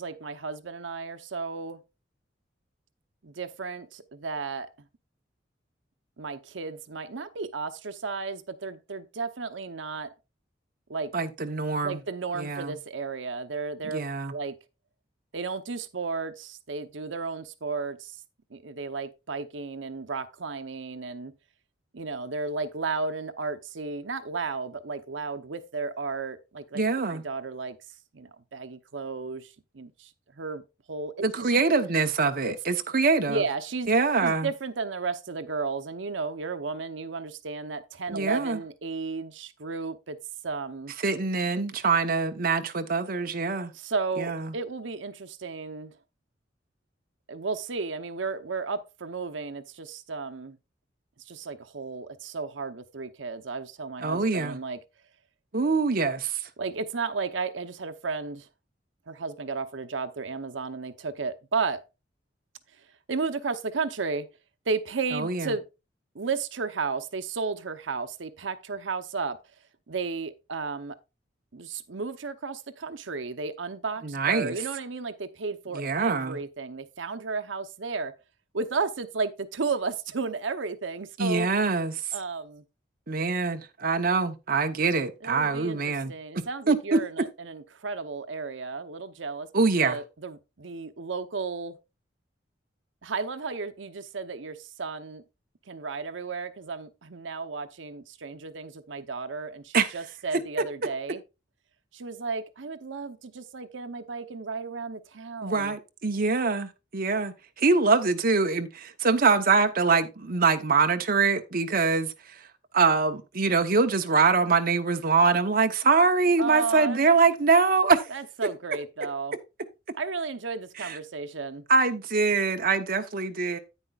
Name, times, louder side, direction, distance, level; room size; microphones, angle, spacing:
voice 1, 0.0-1.8 3.2-4.7 6.2-10.1 10.9-11.1 11.8-14.0 14.3-14.6 15.3-18.1 18.5-21.3 21.9-26.8 27.1-27.8 28.1-30.6 30.9-31.6 32.4-32.6 33.3-33.9 34.2-40.2 40.4-40.9 43.7-45.9 47.3-50.6 51.3-54.8 56.6-58.5 59.1-61.8 63.1-64.3 64.7-65.6 66.1-69.4 69.9-71.0 71.5-78.1 78.5-81.5 82.1-82.6 85.2-89.5 89.8-91.8 93.0-95.2 95.7-101.2 101.9-105.8 116.4-117.1 118.1-119.4 120.0-121.6, right 4 dB, 90° right, 0.8 m, -33 dB
voice 2, 11.1-12.0 12.3-12.8 13.8-14.3 26.7-27.2 31.2-33.4 33.9-34.5 38.1-38.6 41.0-43.7 44.2-44.5 54.0-54.6 55.5-56.4 65.1-65.5 74.0-74.6 75.7-76.4 81.2-82.0 83.1-86.1 86.7-87.0 89.5-90.0 99.7-99.9 105.4-112.1 112.7-118.0 120.8-121.0 121.7-123.6, right 4 dB, 50° right, 0.9 m, -24 dB
9.8 x 9.0 x 2.4 m
head